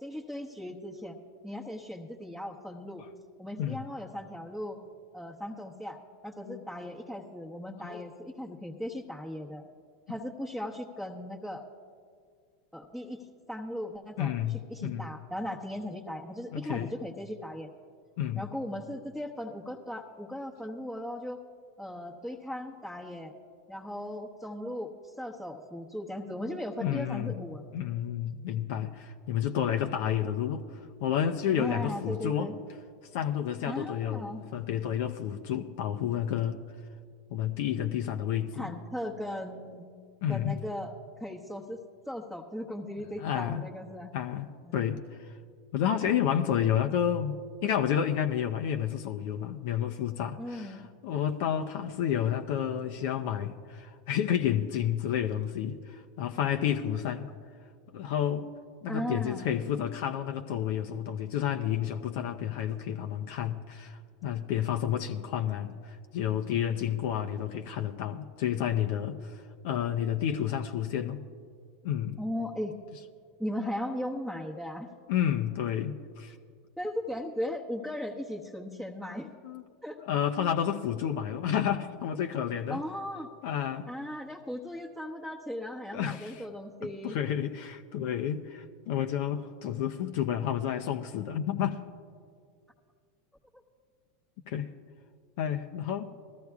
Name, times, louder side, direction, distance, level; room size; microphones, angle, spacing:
voice 1, 0.0-1.2 1.4-3.0 3.4-4.8 5.1-6.0 6.2-9.6 10.1-11.6 12.7-17.7 18.4-21.4 21.8-23.4 23.7-27.6 31.6-32.5 33.7-34.4 38.5-39.9 40.3-40.9 41.2-44.1 44.6-44.8 50.4-50.9 58.9-59.5 72.2-72.7 73.4-74.9 76.8-79.3 79.8-80.0 82.7-83.3 83.9-87.2, left 1 dB, ahead, 0.9 m, -37 dB
voice 2, 14.2-15.1 16.5-16.9 18.2-18.4 26.8-27.5 27.7-30.6 31.0-32.5 33.1-36.6 37.3-38.7 40.2-40.6 43.2-43.6 44.1-45.0 45.7-57.3 57.9-58.5 58.8-71.2 71.8-72.2 75.1-76.4 79.4-79.6 80.0-82.8 83.4-83.9 85.9-86.4 86.8-91.8 94.5-94.7 95.4-96.1, left 9 dB, 65° left, 0.5 m, -30 dB
20.0 x 13.5 x 2.4 m
hypercardioid pair, 90°, 0 cm